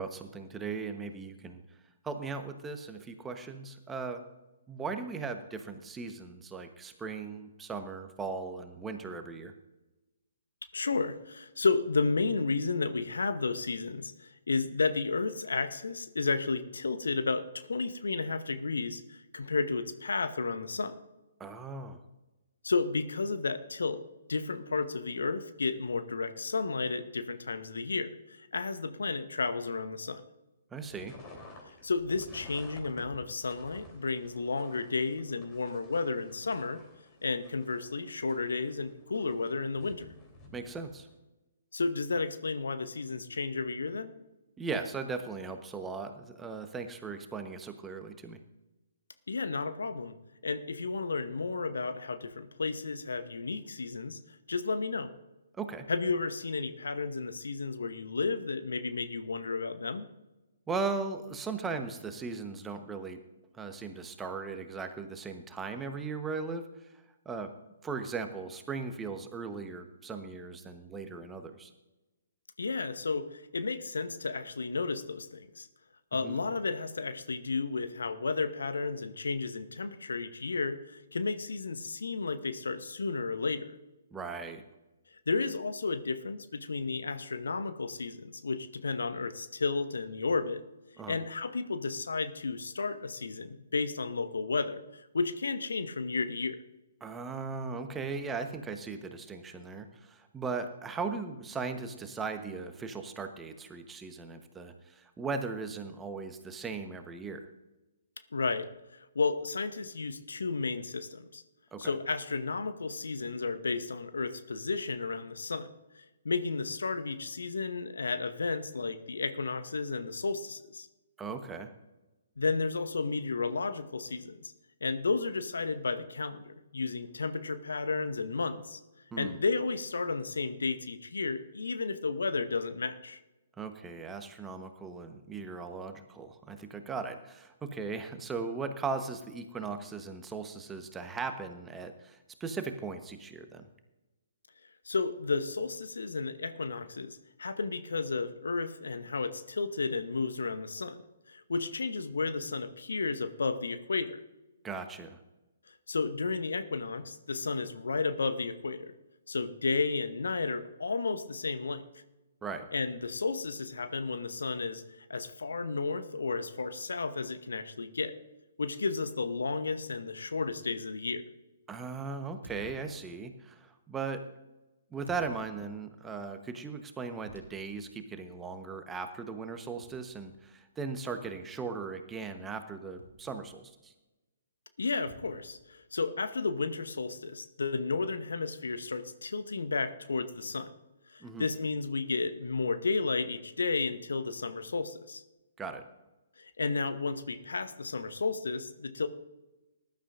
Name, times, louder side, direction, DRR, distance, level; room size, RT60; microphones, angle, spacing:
voice 1, 0.0-1.6 2.0-4.2 4.7-9.5 21.4-22.0 30.7-31.2 40.5-41.1 44.6-48.4 55.6-55.9 60.7-63.2 63.5-66.9 67.2-67.5 67.8-71.7 76.1-76.4 84.1-84.6 91.0-91.2 97.0-107.5 111.7-111.9 121.2-121.7 129.1-129.4 133.6-143.6 154.6-155.2 162.4-162.6 171.7-174.2 174.9-183.9 191.2-191.5 195.6-195.8, right 4 dB, 10° right, 7 dB, 1.1 m, -38 dB
voice 2, 10.7-21.0 22.6-24.0 24.3-30.2 31.8-36.8 37.2-40.1 41.7-44.1 49.3-50.1 50.4-55.1 55.9-60.1 72.6-75.7 76.1-83.8 85.3-90.6 91.1-96.6 108.3-111.4 111.8-115.7 116.0-120.9 122.4-124.5 124.8-128.8 129.2-133.2 144.8-151.0 151.3-154.2 155.9-158.9 159.3-161.8 162.7-164.8 165.1-168.1 168.6-171.2 184.8-190.7 191.1-195.2 196.4-199.1, left 4 dB, 65° left, 11 dB, 0.9 m, -32 dB
sound 1, 30.8-41.2, left 2 dB, 20° left, 3.5 m, -54 dB
sound 2, 172.4-173.4 175.0-175.9 177.2-177.9 178.3-178.4 179.8-180.7 183.0-183.8 185.1-186.2, equal, 85° right, 1.7 m, -54 dB
20.0 x 11.5 x 2.6 m, 1.0 s
figure-of-eight pair, 125°, 0 cm